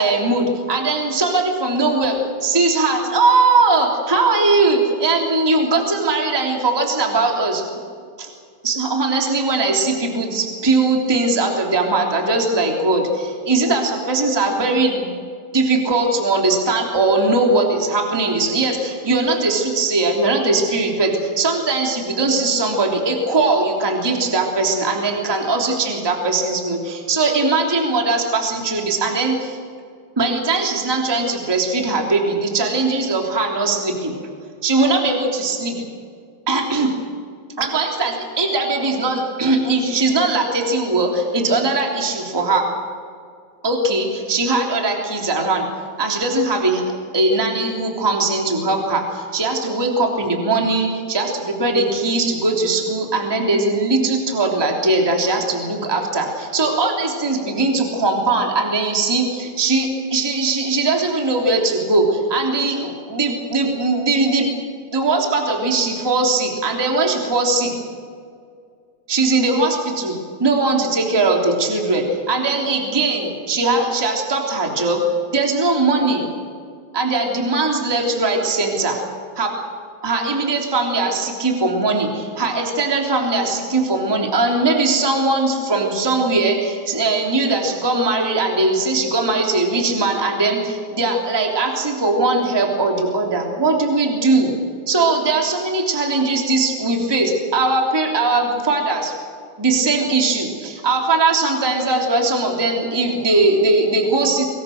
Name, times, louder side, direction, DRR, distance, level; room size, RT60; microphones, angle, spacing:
voice 1, 0.0-7.7 8.2-8.3 8.6-15.2 15.5-29.6 30.2-34.1 34.6-35.8 36.5-36.9 37.6-42.6 43.6-45.6 46.0-46.8 47.1-64.5 64.9-67.7 69.1-75.0 75.3-76.3 76.9-79.0 79.4-79.5 80.0-94.5 94.9-99.1 99.6-104.4, right 3 dB, 5° right, 1 dB, 2.0 m, -20 dB
24.5 x 23.0 x 6.6 m, 2.2 s
omnidirectional pair, 5.9 m